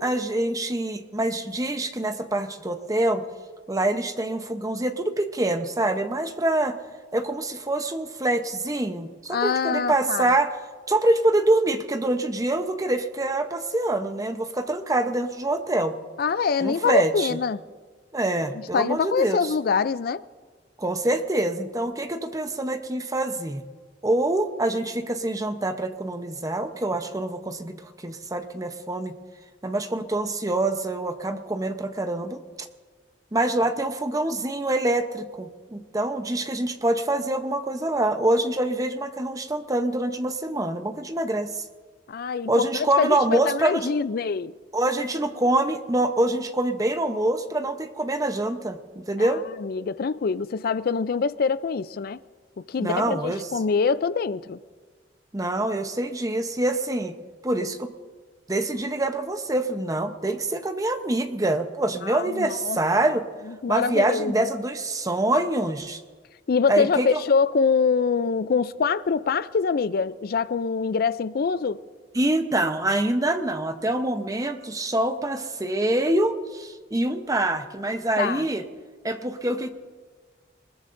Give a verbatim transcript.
a gente... Mas diz que nessa parte do hotel, lá eles têm um fogãozinho, é tudo pequeno, sabe? É mais pra... É como se fosse um flatzinho, só pra gente poder Ah, tá. passar, só pra gente poder dormir, porque durante o dia eu vou querer ficar passeando, né? Não vou ficar trancada dentro de um hotel, Ah, é, num nem vale a flat. pena. A É, gente pelo tá indo amor pra de conhecer os Deus. lugares, né? Com certeza. Então, o que que eu estou pensando aqui em fazer? Ou a gente fica sem jantar para economizar, o que eu acho que eu não vou conseguir, porque você sabe que minha fome, ainda mais quando eu estou ansiosa, eu acabo comendo pra caramba. Mas lá tem um fogãozinho elétrico. Então, diz que a gente pode fazer alguma coisa lá. Ou a gente vai viver de macarrão instantâneo durante uma semana. É bom que a gente emagrece. Ah, Ou a gente importante que a come no gente vai estar almoço para na não. Disney. Ou a gente não come, no- ou a gente come bem no almoço para não ter que comer na janta, entendeu? Ah, amiga, tranquilo. Você sabe que eu não tenho besteira com isso, né? O que der pra Não, eu, gente comer, eu tô dentro. Não, eu sei disso. E assim, por isso que eu decidi ligar para você. Eu falei, não, tem que ser com a minha amiga. Poxa, meu Ai, nossa, aniversário, uma viagem maravilhoso. dessa dos sonhos. E você Aí o já que que eu. fechou com, com os quatro parques, amiga? Já com o ingresso incluso? Então, ainda não. Até o momento, só o passeio e um parque. Mas Tá. aí é porque o que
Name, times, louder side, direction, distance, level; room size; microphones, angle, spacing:
voice 1, 0.0-3.3 3.7-6.8 7.1-10.5 10.9-16.0 16.6-17.4 18.1-19.5 20.8-23.6 24.0-29.1 29.6-32.7 33.3-41.6 42.5-43.9 44.7-49.4 52.8-53.5 55.3-57.2 57.4-57.9 58.5-63.3 63.7-66.0 66.7-67.2 72.1-78.6 79.0-79.7, right 1 dB, 20° right, 0.8 m, -25 dB
voice 2, 9.3-10.3 16.2-17.6 18.5-20.2 42.1-44.5 49.2-52.2 52.6-54.6 62.0-62.8 63.5-64.5 66.5-71.8 78.2-78.4, left 5 dB, 55° left, 0.4 m, -24 dB
22.5 x 20.5 x 2.6 m
head